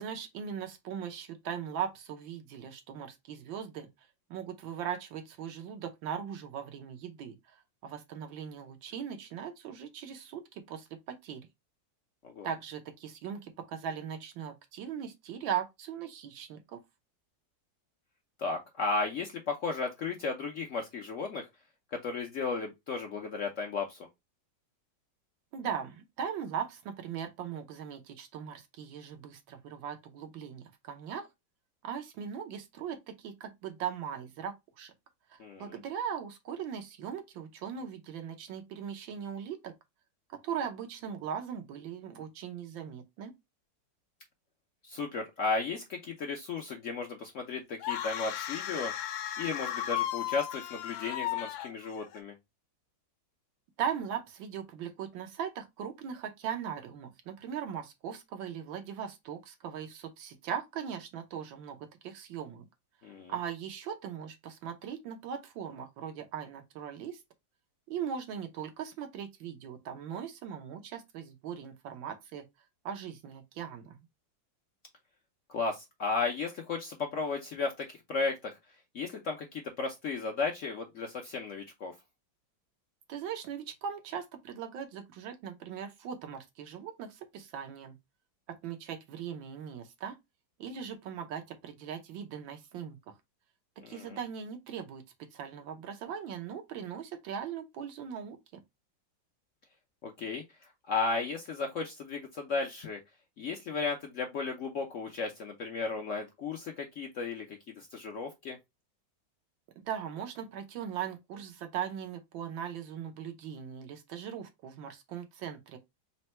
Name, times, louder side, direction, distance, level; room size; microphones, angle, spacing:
voice 1, 0.0-3.9 4.3-11.4 12.4-16.8 25.5-31.3 31.8-34.9 35.3-39.7 40.3-43.3 53.8-61.8 62.0-62.6 63.3-67.2 67.9-72.4 72.8-74.0 83.1-88.0 88.5-90.2 90.6-93.0 93.9-95.0 95.3-98.4 109.8-115.8, right 8 dB, 90° right, 1.6 m, -39 dB
voice 2, 18.4-21.5 21.9-24.1 35.4-35.8 44.8-48.9 49.4-52.3 63.0-63.3 75.5-78.5 78.9-81.9 93.8-94.2 100.0-100.4 100.9-103.0 103.4-108.6, left 4 dB, 65° left, 0.8 m, -34 dB
sound 1, 47.8-52.2, left 12 dB, 90° left, 1.4 m, -35 dB
4.2 x 2.2 x 4.2 m
omnidirectional pair, 2.0 m